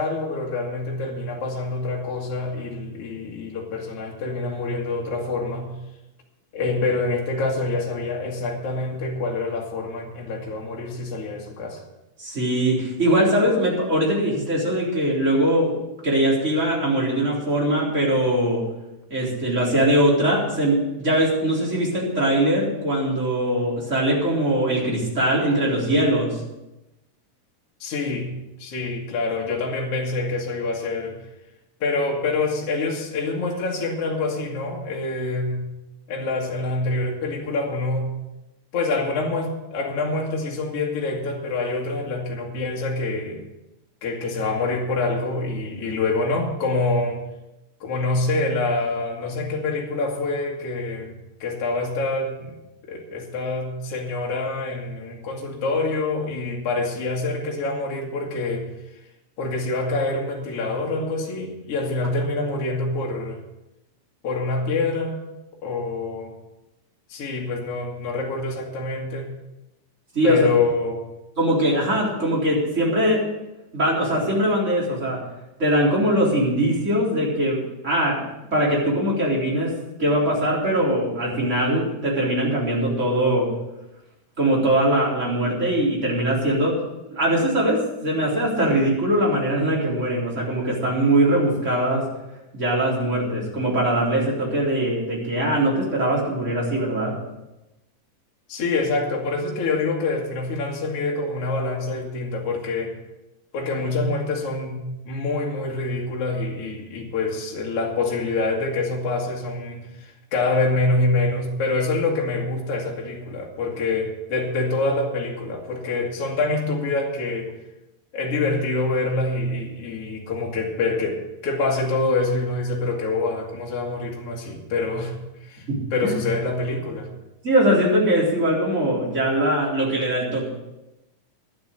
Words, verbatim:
algo, pero realmente termina pasando otra cosa y, y- y los personajes terminan muriendo de otra forma. Eh, pero en este caso ella sabía exactamente cuál era la forma en la que iba a morir si salía de su casa. Sí, igual, ¿sabes? Me, ahorita que dijiste eso de que luego creías que iba a morir de una forma, pero este, lo hacía de otra. Se- ya ves, no sé si viste el tráiler cuando sale como el cristal entre los hielos. Sí, sí, claro, yo también pensé que eso iba a ser, pero, pero ellos, ellos muestran siempre algo así, ¿no? Eh, en las, en las anteriores películas uno, pues algunas, muest- algunas muestras sí son bien directas, pero hay otras en las que uno piensa que, que, que se va a morir por algo y, y luego no, como, como no sé, la, no sé en qué película fue que, que estaba esta, esta señora en un consultorio y parecía ser que se iba a morir porque, porque se iba a caer un ventilador o algo así y al final termina muriendo por, por una piedra o sí, pues no, no recuerdo exactamente, Sí, o sea, pero como que, ajá, como que siempre van, o sea, siempre van de eso, o sea, te dan como los indicios de que, ah, para que tú como que adivines qué va a pasar, pero al final te terminan cambiando todo, como toda la, la muerte y, y termina siendo, a veces, ¿sabes? Se me hace hasta ridículo la manera en la que mueren, o sea, como que están muy rebuscadas ya las muertes, como para darle ese toque de, de que, ah, no te esperabas que muriera así, ¿verdad? sí, exacto. Por eso es que yo digo que Destino Final se mide como una balanza distinta, porque, porque muchas muertes son muy, muy ridículas y, y, y pues las posibilidades de que eso pase son cada vez menos y menos. Pero eso es lo que me gusta de esa película, porque de, de todas las películas, porque son tan estúpidas que es divertido verlas y, y, y como que ver que, que pase todo eso y uno dice, pero qué bobada, ¿cómo se va a morir uno así? Pero, pero sucede en la película. Sí, o sea, siento que es igual como ya la, lo que le da el toque.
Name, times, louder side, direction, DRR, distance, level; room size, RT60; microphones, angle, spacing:
voice 1, 0.0-5.7 6.5-11.8 27.8-28.3 28.6-31.2 31.8-35.6 36.1-38.1 38.7-43.4 44.0-47.2 47.8-51.1 51.4-52.5 52.9-58.6 59.4-63.4 64.2-65.2 65.6-66.3 67.1-69.3 70.2-71.0 98.5-102.9 103.5-117.5 118.1-125.2 125.4-127.1, left 3 dB, 45° left, -1 dB, 2.5 m, -26 dB
voice 2, 12.2-15.7 16.0-18.6 19.1-26.4 70.1-70.4 71.4-73.2 73.7-75.2 75.6-78.2 78.5-79.7 80.0-83.5 84.4-86.8 87.1-92.0 92.5-97.1 125.7-126.1 127.4-130.5, right 1 dB, 20° right, -5 dB, 4.0 m, -21 dB
12.5 x 9.0 x 6.7 m, 0.96 s
omnidirectional pair, 4.5 m